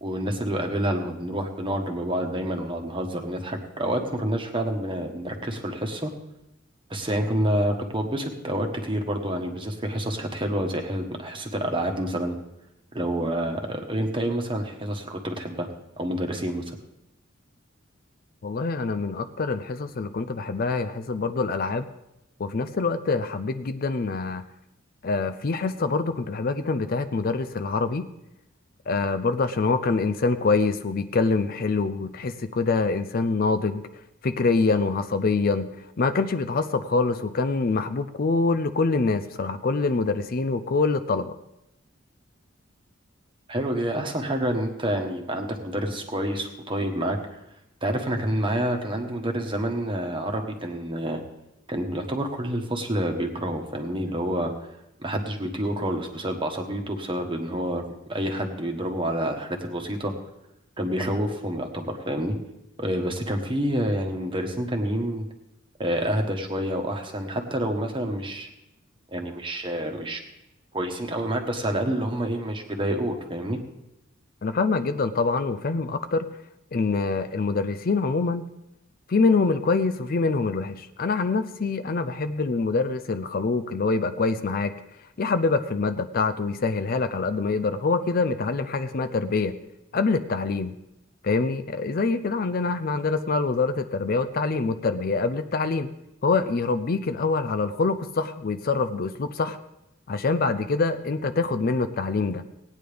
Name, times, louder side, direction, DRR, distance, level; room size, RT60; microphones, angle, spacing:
voice 1, 0.0-6.1 6.9-12.4 12.9-15.7 16.0-16.8 43.5-47.4 47.8-51.2 51.7-54.5 55.0-57.8 58.1-60.1 60.8-62.4 62.8-65.2 65.8-68.5 69.1-70.2 70.7-73.6, right 1 dB, 25° right, 3 dB, 1.2 m, -28 dB
voice 2, 18.4-21.9 22.4-24.4 25.0-28.1 28.9-33.8 34.2-35.7 36.0-41.4 74.4-76.3 76.7-78.4 79.1-84.7 85.2-89.6 89.9-90.7 91.2-95.9 96.2-99.6 100.1-102.4, left 4 dB, 45° left, 10 dB, 0.5 m, -25 dB
18.0 x 9.4 x 3.4 m, 0.86 s
head